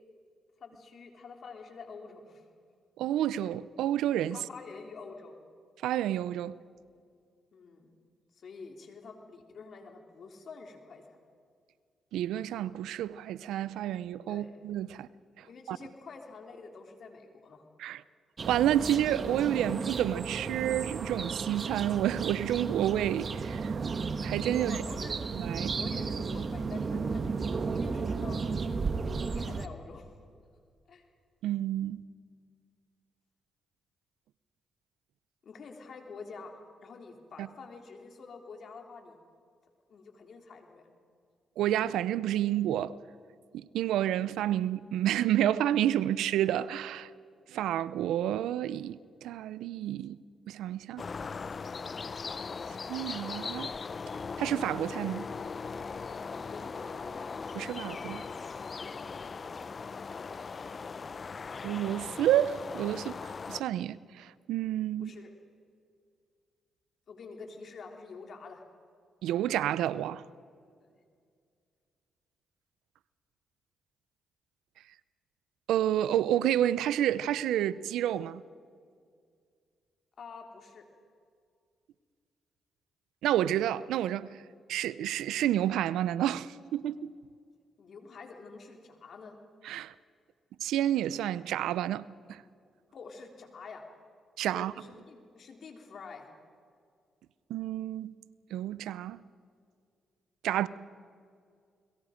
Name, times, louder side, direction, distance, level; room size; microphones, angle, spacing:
voice 1, 0.6-2.4 4.3-5.4 7.5-7.9 8.3-11.2 14.3-14.5 15.4-17.6 24.6-25.2 25.8-30.1 30.9-31.0 35.4-39.2 39.9-40.9 56.5-57.1 65.0-65.3 67.1-68.6 70.9-71.0 80.2-80.9 87.8-89.4 92.9-93.9 94.5-96.3, left 4 dB, 60° left, 3.6 m, -47 dB
voice 2, 3.0-4.4 5.8-6.6 12.1-15.1 15.4-15.8 17.8-18.0 18.5-23.9 24.2-24.8 25.3-25.7 31.4-32.0 37.4-37.5 41.6-43.0 43.5-47.1 47.5-50.2 50.5-51.0 52.9-53.7 54.4-55.2 57.5-58.2 61.6-63.2 63.5-65.1 69.2-70.2 75.7-78.4 83.2-84.3 84.7-87.1 89.6-89.9 90.6-92.4 94.4-94.7 97.5-98.1 98.5-99.2 100.4-100.7, right 12 dB, 80° right, 0.6 m, -29 dB
sound 1, 18.4-29.7, right 4 dB, 45° right, 1.4 m, -34 dB
sound 2, 51.0-63.6, left 5 dB, 45° left, 0.6 m, -39 dB
30.0 x 22.0 x 5.2 m
supercardioid pair, 55°, 0 cm